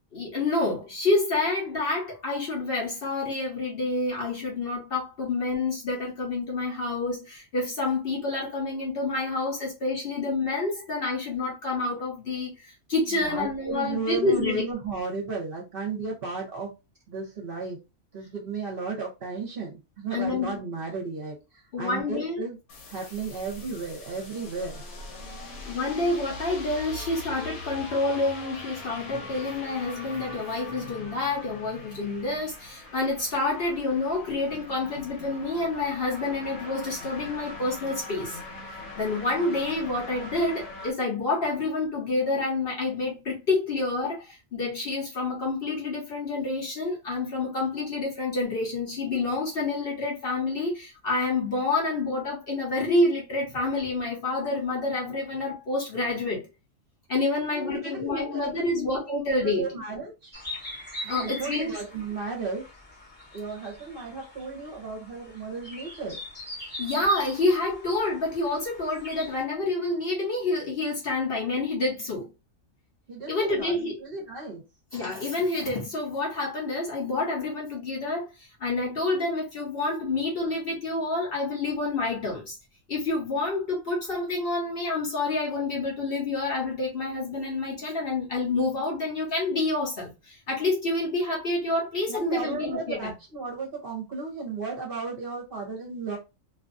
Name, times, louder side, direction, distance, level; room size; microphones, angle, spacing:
voice 1, 0.1-14.6 20.1-20.6 21.7-22.4 25.7-38.4 39.0-56.5 57.1-59.7 61.1-61.7 66.8-72.3 73.3-74.0 74.9-82.6 82.9-93.1, left 2 dB, 50° left, 0.8 m, -28 dB
voice 2, 13.1-16.7 17.1-17.8 18.1-22.6 22.9-24.8 57.5-60.4 61.0-62.6 63.3-66.2 73.1-74.7 92.1-96.2, right 4 dB, 50° right, 0.8 m, -34 dB
sound 1, 22.7-40.9, left 2 dB, 85° left, 1.2 m, -41 dB
sound 2, 60.3-69.4, left 2 dB, 10° left, 0.7 m, -41 dB
2.6 x 2.3 x 2.5 m
omnidirectional pair, 1.4 m